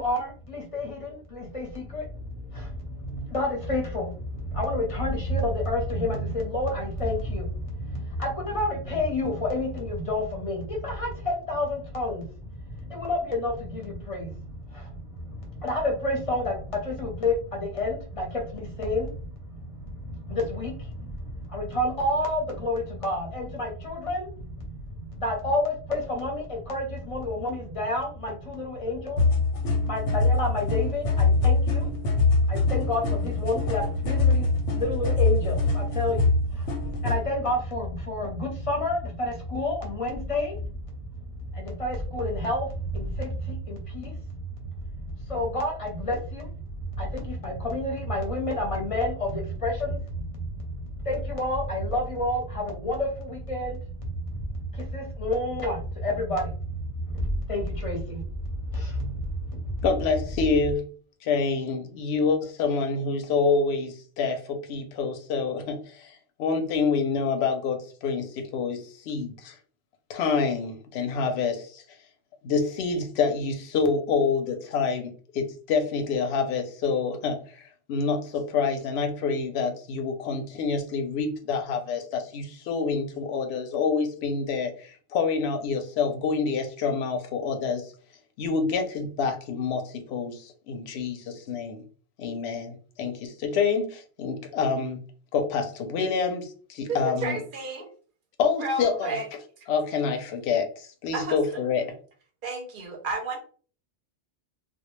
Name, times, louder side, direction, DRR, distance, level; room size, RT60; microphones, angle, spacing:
voice 1, 0.0-59.9, left 1 dB, 35° left, 0 dB, 0.6 m, -30 dB
sound 1, 29.2-37.2, left 3 dB, 90° left, 1.0 m, -24 dB
voice 2, 59.8-60.9 61.2-69.6 70.1-71.8 72.4-87.9 88.4-91.8 92.2-95.0 95.3-97.4 98.4-99.1 99.7-101.9, left 5 dB, 70° left, 5 dB, 0.8 m, -27 dB
voice 3, 96.9-97.9 98.6-99.3 99.6-99.7 101.1-101.4 102.4-103.4, right 2 dB, 55° right, 4 dB, 0.6 m, -31 dB
2.2 x 2.1 x 3.0 m, 0.42 s
omnidirectional pair, 1.2 m